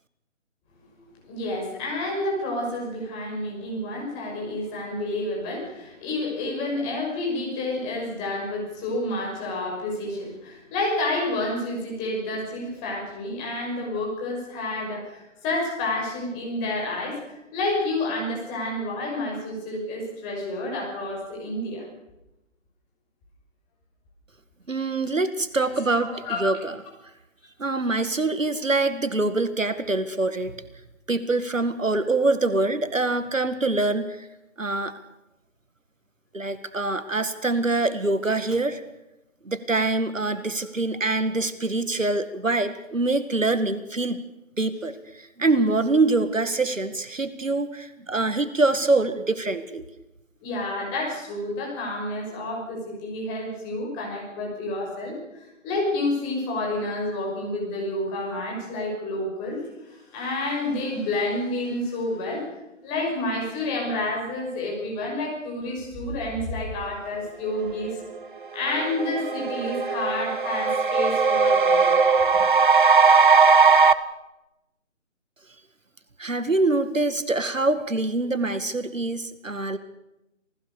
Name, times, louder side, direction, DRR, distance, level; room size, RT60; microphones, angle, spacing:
voice 1, 0.9-21.8 26.0-26.4 50.4-62.4 62.8-68.0 68.5-71.9, left 2 dB, 10° left, -2 dB, 6.0 m, -29 dB
voice 2, 24.7-26.1 26.4-26.7 27.6-30.5 31.1-34.3 34.6-34.9 36.3-38.8 39.5-44.2 44.6-49.8 76.2-79.8, right 2 dB, 70° right, 11 dB, 2.1 m, -24 dB
sound 1, 68.2-68.3 68.6-73.9, right 5 dB, 40° right, 0.9 m, -19 dB
28.5 x 19.0 x 6.9 m, 0.92 s
figure-of-eight pair, 155°, 40 cm